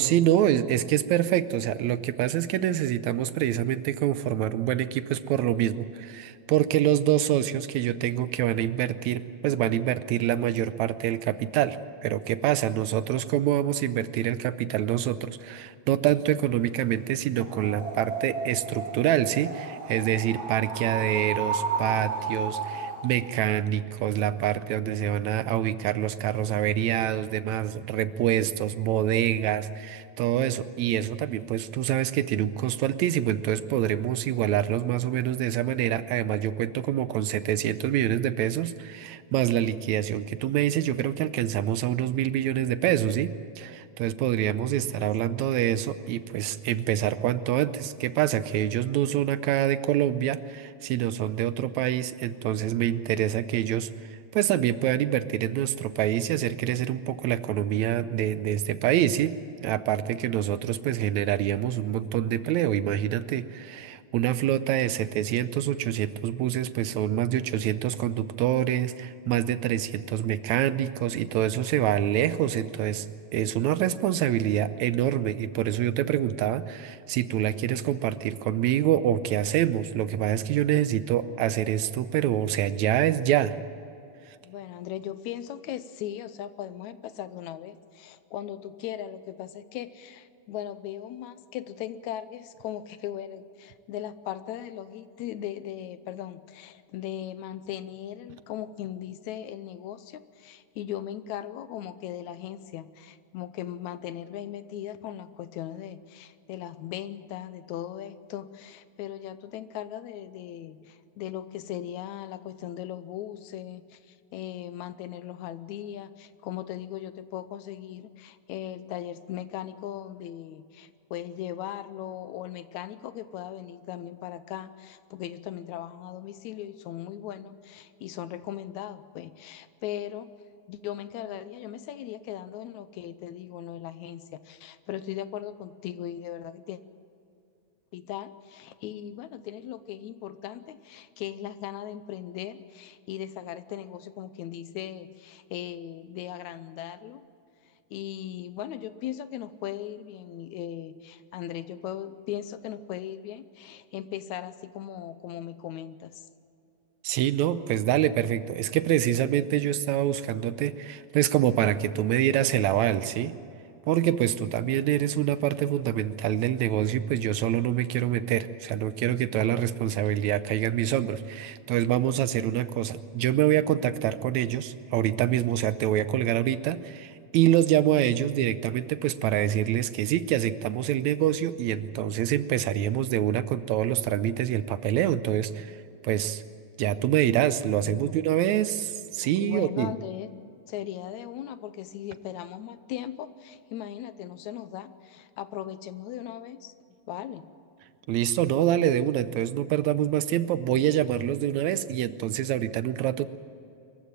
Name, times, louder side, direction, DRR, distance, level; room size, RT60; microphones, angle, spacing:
voice 1, 0.0-11.8 12.0-73.1 73.3-83.6 157.0-163.3 163.9-185.8 186.0-186.4 186.8-189.9 198.1-203.3, right 12 dB, 80° right, 14 dB, 2.0 m, -26 dB
sound 1, 17.4-23.2, right 4 dB, 35° right, 2.3 m, -33 dB
voice 2, 84.4-130.3 130.7-136.8 137.9-147.3 147.9-156.3 187.7-188.1 189.2-190.3 190.7-196.7 197.1-197.5, left 11 dB, 80° left, 13 dB, 2.1 m, -38 dB
24.0 x 15.0 x 9.2 m, 2.6 s
omnidirectional pair, 3.4 m